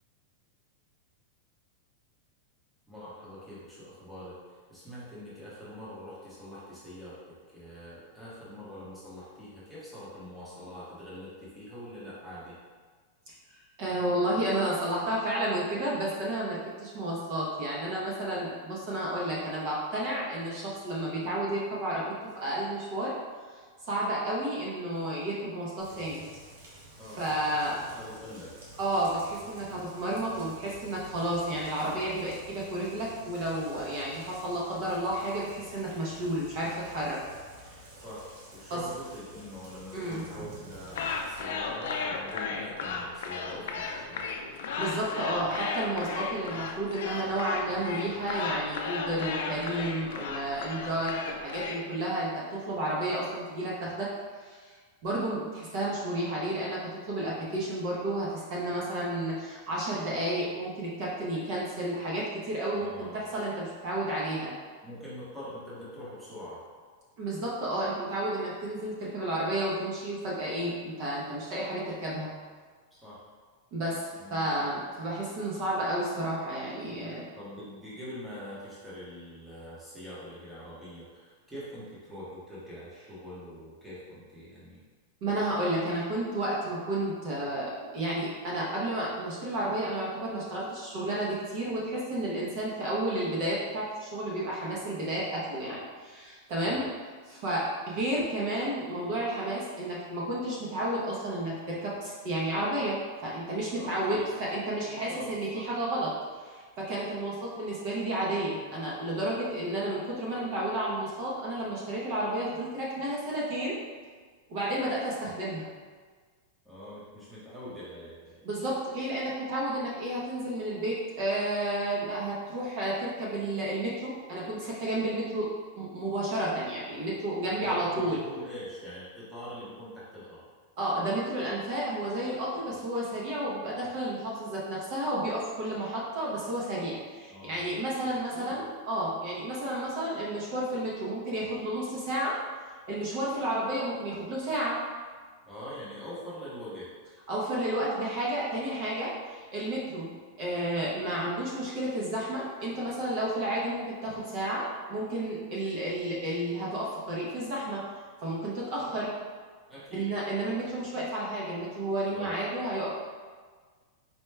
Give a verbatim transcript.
مرحبا، كيفك؟ شو أخبارك؟ سمعت إنك آخر مرة رحتي صلحتي سيارتك، آه، آخر مرة لما صلحتيها كيف صارت المواصلات؟ تغلبتي فيها ولا لا عادي؟ آه والله انا صلحتها فعلا وكده، بس انا ما ركبتش مواصلات. يعني انا مثلا، بص انا هقول لك، انا بقتنع ان الشخص لما بيتعود يركب عربيته في اقل مشوار صعب قوي انه يركب مواصلات تاني. ف آه هذا فهمت. اه بتحس انك هتتمرمط، وبتحس انك خلاص يعني العربيه دي بقت ايدك ورجلك، ولو يعني حصل لا قدر الله حاجه بتحس انك مشلول مش عارف تتحرك. صح، وشو بس قلت لك إنه لما تكون امم متعود على سيارة بعدين نقلت سيارة أخرى يعني. بالظبط. اه حتى المواصلات اللي المفروض انها نوعا ما مريحه، يعني اوبر وكريم وانجايت والحاجات اللي كلها انت بتطلب عربيه اصلا تجيلك تاخدك، برضو تحسها مش مريحه. ليه؟ لانك هتطلب الابليكيشن، برضو هتستنى مثلا عشر دقايق، ممكن الكابتن يكنسل، حاجات كتير قوي ممكن آه، تحصل انت مش متعود عليها. ممكن نضطر، أنت بدك تروح بسرعة. بالظبط. اه انت متعود انك تنزل تركب العربيه وتمشي، وفجاه ايه، انت انت مش لاقي حاجه تركبها. صح. بس ف... مم. فبحس انه صعب قوي الصراحه يعني. طب بدي قبل ما تشتري ال- السيارة اللي هي العربية، كيف كنت تروحي وترجعي على الشغل؟ وكيف كنت يعني؟ ما انا هقول لك، انا كنت وقت ما كنت آه، يعني انا قبل ما ما اشتري العربيه انا يعتبر ما اشتغلتش الشغلانه دي كتير، وتحس ان الانسان في اول البدايات بتاعته في الشغل بيبقى حماس البدايات قتله يعني. تمام. اه. فغير كمان موضوع الحماس، انك ما كنتش متعود اصلا انك تركب يعني عربيه، فانت مش صح، متعود، فانت مش حاسس اه ان في صح. حاجه غلط. فكانت المواصلات بالنسبه لي دي عاديه. انا لدرجه ان انا من كتر ما انا متعوده على المواصلات، انا لما اشتريت العربيه فضلت راكناها سنتين، وبعدين بدات استخدمها. اه انت مش متعودة عليها. بالظبط. ليه؟ لانك متعود انك ايه، هتنزل من البيت، آه هتروح تركب ال- المترو. انا كنت ساكنه جنب المترو م- مباشره، يعني المترو جنبي على هو اللي طول. هو ايش يعني؟ القطار اللي بيكون تحت الأرض؟ اه ده مترو الانفاق، هو زي القطر بس هو سريع، وبيبقى داخل المحافظه ذات نفسها، وبيقف في كل محطه، بس هو سريع. اه يعني مثلا مثلا حلو. اه يعني مثلا مثلا المشوار في المترو ممكن ياخد له نص ساعه، المشوار في العربيه ممكن ياخد له ساعه. اه يعني أوفر للوقت. اوفر للوقت، ده حاجه. تاني حاجه، المترو آه ما عندوش مشكله الزحمه. انت مثلا لو في العادي ممكن تاخد ساعه، ممكن ال ال ال هتقف في الطريق في الزحمه، فممكن تتاخر. إن أكيد. انما المترو مش واقف على حاجه، المترو هو ليه اه ميعاده هيقف.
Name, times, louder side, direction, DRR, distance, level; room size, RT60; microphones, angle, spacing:
voice 1, 2.9-4.3 4.7-12.5 27.0-27.7 27.9-28.5 38.0-44.3 62.8-63.3 64.8-66.6 72.9-73.2 74.2-74.6 77.3-84.8 96.6-96.8 103.7-104.3 104.9-105.6 116.6-118.4 127.5-130.4 132.7-132.8 137.3-137.7 138.0-138.6 145.4-146.9 158.8-158.9 159.7-160.1 162.1-162.6, equal, 5° right, -10 dB, 0.8 m, -44 dB
voice 2, 13.8-23.1 23.5-26.2 27.1-27.8 28.8-37.2 38.7-38.8 39.9-40.2 44.8-54.1 54.4-64.5 67.2-72.3 73.7-77.2 85.2-96.9 97.3-106.1 106.4-113.8 114.5-115.7 118.4-125.5 125.8-128.2 130.8-142.4 142.9-144.8 147.3-157.8 158.2-159.1 159.9-162.9, right 1 dB, 40° right, -5 dB, 0.7 m, -31 dB
Rain, 25.8-41.4, right 1 dB, 75° right, 0.9 m, -50 dB
sound 1, 40.9-51.8, left 4 dB, 70° left, 0.4 m, -35 dB
4.2 x 2.2 x 3.3 m, 1.5 s
supercardioid pair, 175°, 0 cm